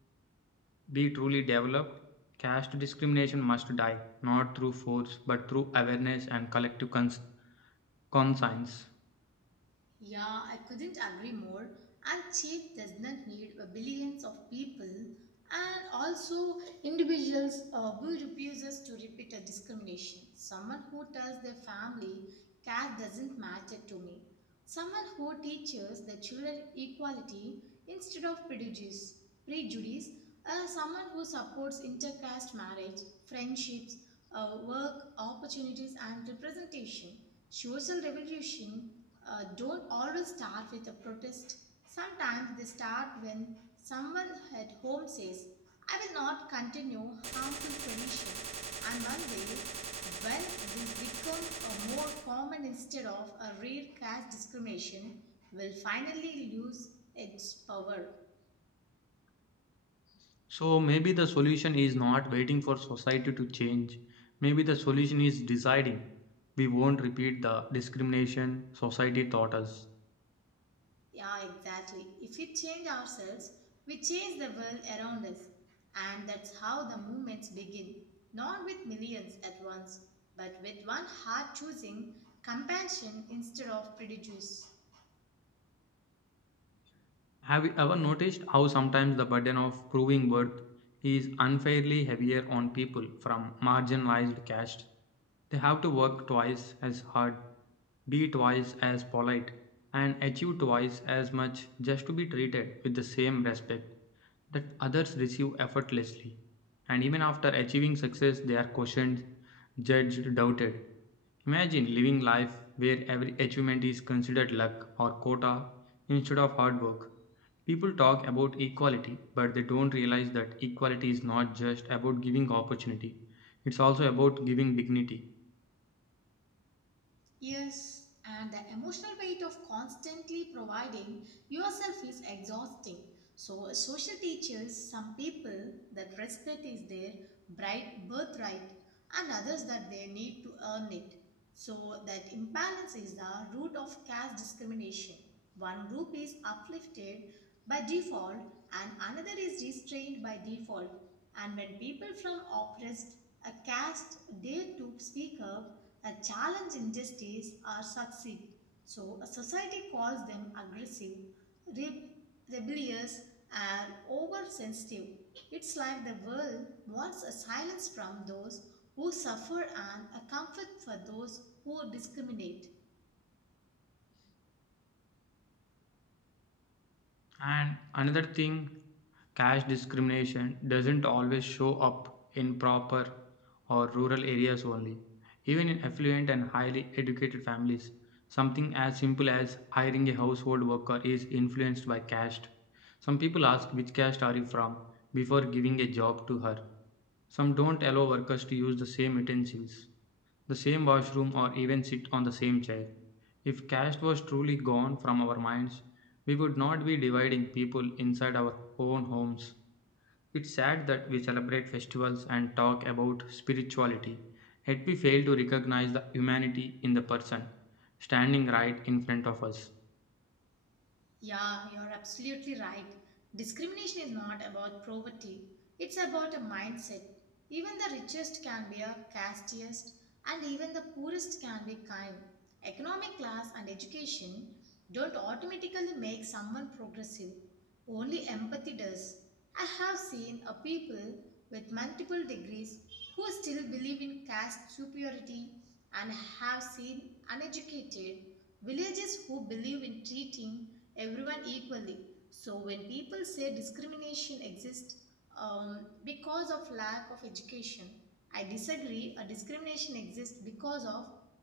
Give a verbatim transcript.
be truly developed, caste discrimination must die, not through force, but through awareness and collective cons- conscience. Yeah, I couldn't agree more. And change does not need uh, billions of people and also individuals uh, who refuses to repeat a discrimination. Someone who tells their family caste doesn't matter to me. Someone who teaches their children equality instead of prejudice. Prejudice. Uh, someone who supports intercaste marriage, friendships, uh, work opportunities, and representation. Social revolution uh, don't always start with a protest. Sometimes they start when someone at home says, I will not continue harmful tradition. And one day, when this becomes a more common instead of a rare caste discrimination, will finally lose its power. So maybe the solution is not waiting for society to change. Maybe the solution is deciding we won't repeat the discrimination society taught us. Yeah, exactly. If we change ourselves, we change the world around us. And that's how the movements begin. Not with millions at once, but with one heart choosing compassion instead of prejudice. Have you ever noticed how sometimes the burden of proving worth is unfairly heavier on people from marginalized caste? They have to work twice as hard, be twice as polite, and achieve twice as much just to be treated with the same respect that others receive effortlessly. And even after achieving success, they are questioned, judged, doubted. Imagine living life where every achievement is considered luck or quota instead of hard work. People talk about equality, but they don't realize that equality is not just about giving opportunity, it's also about giving dignity. Yes, and the emotional weight of constantly providing yourself is exhausting. So, social teachers, some people that respect is their bright birthright, and others that they need to earn it. So, that imbalance is the root of caste discrimination. One group is uplifted by default, and another is restrained by default. And when people from oppressed a caste dare to speak up, a challenge injustice, or succeed. So a society calls them aggressive, re- rebellious, and oversensitive. It's like the world wants a silence from those who suffer and a comfort for those who discriminate. And another thing, caste discrimination doesn't always show up in proper or rural areas only. Even in affluent and highly educated families, something as simple as hiring a household worker is influenced by caste. Some people ask which caste are you from before giving a job to her. Some don't allow workers to use the same utensils, the same washroom, or even sit on the same chair. If caste was truly gone from our minds, we would not be dividing people inside our own homes. It's sad that we celebrate festivals and talk about spirituality, yet we fail to recognize the humanity in the person standing right in front of us. Yeah, you're absolutely right. Discrimination is not about poverty, it's about a mindset. Even the richest can be a castiest, and even the poorest can be kind. Economic class and education don't automatically make someone progressive, only empathy does. I have seen a people with multiple degrees who still believe in caste superiority and have seen uneducated villages who believe in treating everyone equally. So when people say discrimination exists um, because of lack of education, I disagree. A discrimination exists because of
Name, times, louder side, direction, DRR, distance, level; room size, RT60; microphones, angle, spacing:
voice 1, 0.9-1.9 2.4-7.2 8.1-8.8 60.5-64.0 64.4-66.0 66.6-69.8 87.4-90.5 91.0-94.8 95.5-97.4 98.1-99.5 99.9-103.8 104.5-106.3 106.9-109.2 109.8-110.8 111.5-112.5 112.8-115.7 116.1-117.0 117.7-123.1 123.7-125.2 177.4-178.7 179.4-182.0 182.3-183.1 183.7-185.0 185.5-187.9 188.3-192.4 193.0-194.8 195.1-196.6 197.3-199.8 200.5-202.9 203.5-205.8 206.3-209.5 210.3-214.2 214.7-217.5 218.1-219.7, left 4 dB, 70° left, 14 dB, 0.7 m, -30 dB
voice 2, 10.0-11.7 12.0-15.1 15.4-24.2 24.7-27.5 27.9-29.1 29.5-30.1 30.4-34.0 34.3-37.2 37.5-38.8 39.2-41.6 41.8-43.5 43.8-45.4 45.9-48.4 48.8-49.7 50.0-55.1 55.5-56.9 57.1-58.1 71.1-73.5 73.9-75.4 75.9-78.0 78.3-80.0 80.4-85.0 127.4-133.0 133.4-137.1 137.5-138.6 139.1-141.0 141.6-145.2 145.5-147.2 147.7-148.4 148.7-150.9 151.3-153.0 153.4-155.6 156.0-158.4 158.9-161.2 161.7-162.0 162.5-163.2 163.5-165.1 165.3-168.6 169.0-171.4 171.6-172.5 221.2-222.8 223.3-225.4 225.8-227.0 227.5-229.8 230.2-232.2 232.6-237.4 237.9-239.1 239.5-241.2 241.5-245.5 245.9-248.2 248.6-250.6 251.0-252.0 252.3-254.8 255.3-258.0 258.3-261.1, right 2 dB, 50° right, 5 dB, 1.5 m, -40 dB
Gunshot gunfire, 47.2-52.2, right 5 dB, 30° right, 0.9 m, -41 dB
14.5 x 11.5 x 4.6 m, 0.84 s
head